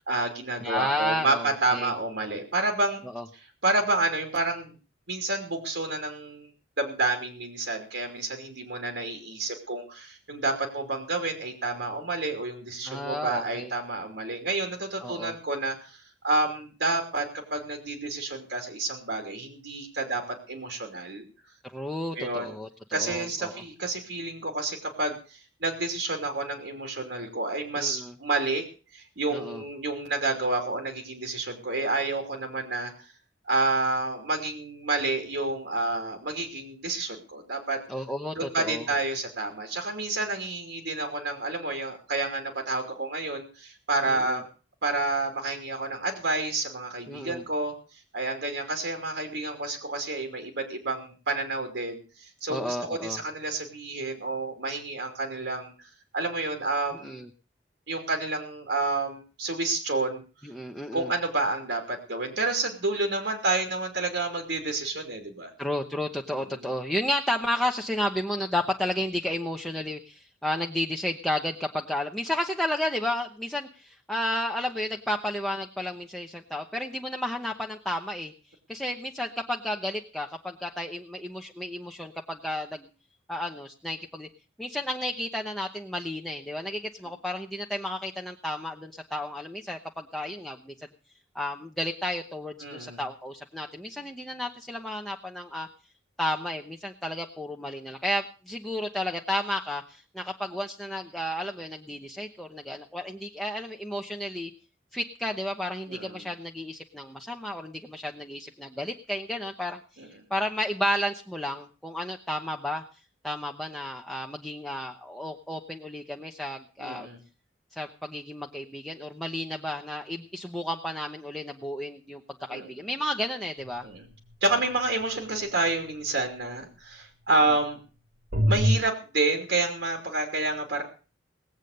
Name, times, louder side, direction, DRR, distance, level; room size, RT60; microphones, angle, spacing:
voice 1, 0.0-3.0 3.6-4.7 5.1-6.5 6.8-15.9 16.2-21.3 22.2-22.5 22.9-28.7 28.9-32.9 33.5-37.8 38.3-44.5 44.8-47.7 48.1-52.0 52.4-55.7 56.1-57.2 57.9-60.2 60.9-65.5 66.3-66.6 92.6-93.0 105.9-106.3 110.0-110.1 116.8-117.2 122.5-122.7 123.8-124.0 124.4-127.8 128.5-130.8, right 2 dB, 80° right, 4 dB, 2.9 m, -29 dB
voice 2, 0.6-1.9 3.0-3.2 12.8-13.7 15.0-15.3 21.6-23.6 27.7-28.1 29.3-29.6 37.9-38.8 44.1-44.4 47.1-47.4 52.5-53.2 57.0-57.3 60.4-61.1 65.6-78.3 78.7-82.9 83.3-84.3 84.6-90.9 91.3-95.7 96.2-104.5 104.9-109.8 110.3-112.8 113.2-117.1 117.7-122.2 122.5-123.8, left 1 dB, ahead, 1 dB, 0.8 m, -32 dB
sound 1, 123.6-123.9 128.3-128.8, equal, 55° right, 1.1 m, -21 dB
18.5 x 8.1 x 6.6 m, 0.37 s
head